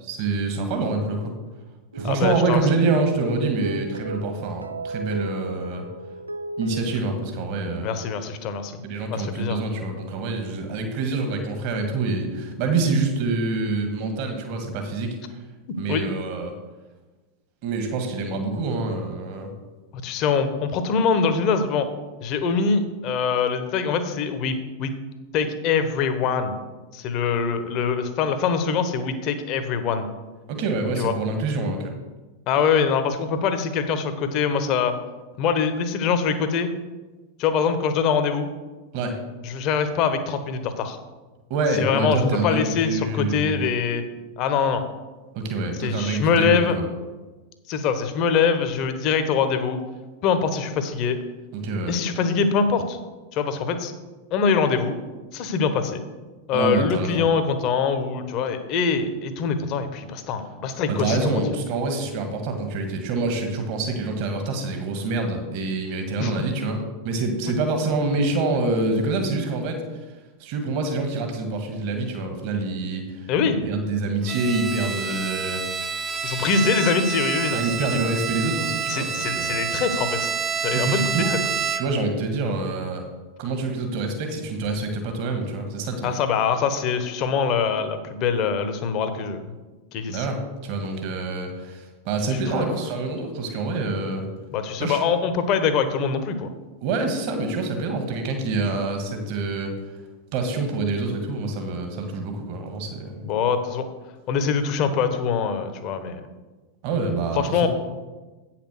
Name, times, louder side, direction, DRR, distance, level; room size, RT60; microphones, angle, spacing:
voice 1, 0.0-1.3 2.0-5.9 6.6-8.0 8.8-15.4 15.8-16.5 17.6-19.5 30.5-31.9 38.9-39.2 41.5-43.6 45.3-46.9 51.5-52.0 56.5-57.2 60.9-69.8 70.4-73.3 73.6-75.6 77.5-79.7 80.7-83.1 83.4-86.1 90.1-94.3 94.8-95.0 96.8-99.7 100.3-103.2 106.8-107.7, right 3 dB, 45° right, 5 dB, 1.6 m, -26 dB
sound 1, 1.9-6.9, right 3 dB, 80° right, 0.4 m, -35 dB
voice 2, 2.0-2.6 7.8-8.8 9.1-9.6 15.9-16.1 20.0-21.9 22.2-24.9 25.3-26.5 26.9-30.1 31.0-31.1 32.5-34.9 35.4-36.7 37.4-38.5 39.4-41.0 41.8-44.0 44.4-44.8 45.8-46.8 47.7-49.8 50.2-51.2 51.9-53.0 53.3-53.9 54.3-54.9 55.3-56.0 56.5-61.4 66.2-66.3 67.5-67.6 73.3-73.6 76.2-78.0 78.9-81.0 81.3-81.4 86.0-89.5 89.9-90.3 92.5-92.6 94.5-96.5 103.2-103.9 104.3-106.2 107.4-107.7, left 6 dB, 40° left, 9 dB, 1.1 m, -23 dB
Bowed string instrument, 74.3-82.1, right 6 dB, 20° right, 0.6 m, -28 dB
8.7 x 6.0 x 6.2 m, 1.2 s
figure-of-eight pair, 90°, 0 cm